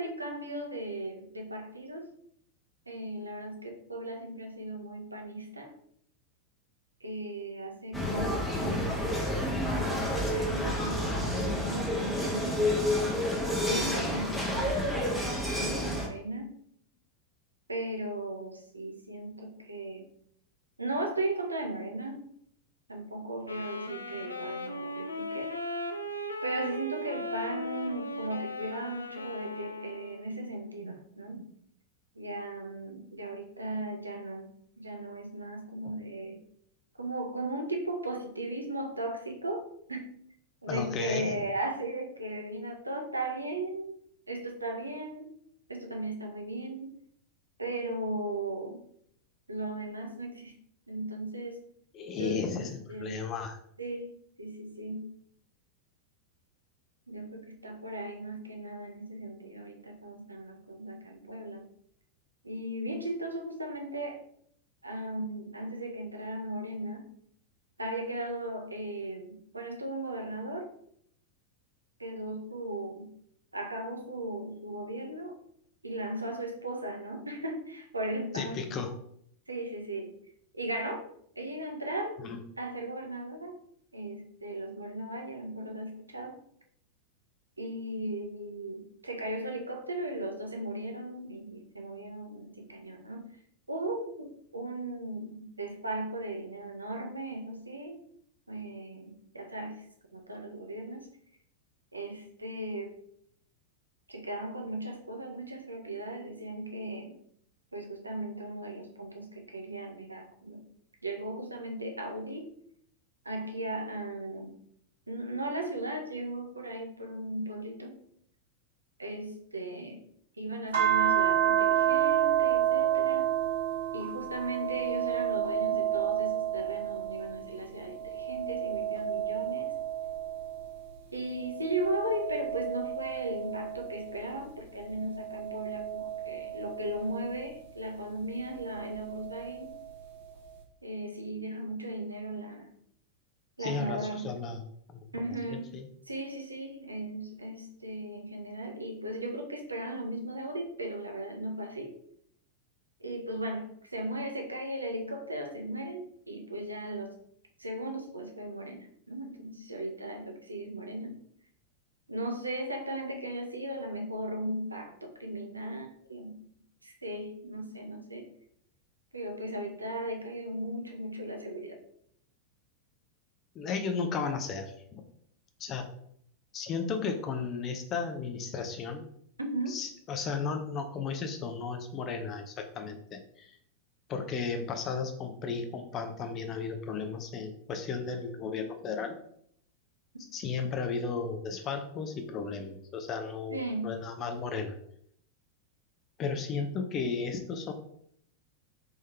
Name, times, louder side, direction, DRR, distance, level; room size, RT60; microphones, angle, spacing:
voice 1, 0.0-2.1 2.9-5.7 7.0-8.9 10.0-12.6 13.6-14.9 15.2-16.5 17.7-20.1 20.8-22.3 22.9-25.5 26.4-31.5 32.2-36.4 37.0-40.1 40.6-44.0 44.3-45.3 45.7-46.9 47.6-48.8 49.5-50.5 50.9-51.6 52.2-53.3 53.8-55.0 57.1-61.7 62.4-64.2 64.8-67.1 67.8-70.7 72.0-73.1 73.5-75.3 75.8-78.7 79.5-80.1 80.6-81.0 81.4-82.2 82.6-83.5 83.9-86.4 87.6-93.3 93.7-98.0 98.5-99.8 100.1-101.1 101.9-103.0 104.1-107.1 107.7-110.6 111.0-112.5 113.2-114.5 115.1-118.0 119.0-120.0 120.4-123.3 123.9-129.7 131.1-139.7 140.8-142.7 143.6-144.3 145.1-145.8 146.1-151.9 153.0-157.1 157.6-161.2 162.1-166.3 166.8-168.3 169.1-171.8 179.4-179.8 193.5-193.9, right 1 dB, 80° right, 3 dB, 0.6 m, -37 dB
sound 1, 7.9-16.1, left 1 dB, 5° left, 0.9 m, -29 dB
Wind instrument woodwind instrument, 23.4-30.4, left 1 dB, 80° left, 0.4 m, -37 dB
voice 2, 40.7-41.4 51.9-53.6 78.3-79.0 82.2-82.4 143.6-144.6 144.9-145.8 173.5-175.0 175.6-175.8 176.5-179.1 179.7-183.6 184.1-189.2 190.3-194.8 196.2-197.7, left 5 dB, 30° left, 6 dB, 0.6 m, -34 dB
sound 2, 120.7-127.5 127.9-130.8 131.4-134.2 134.9-137.4 138.7-139.8, right 11 dB, 65° right, 1.1 m, -30 dB
3.6 x 3.2 x 3.3 m, 0.68 s
figure-of-eight pair, 90°, 0 cm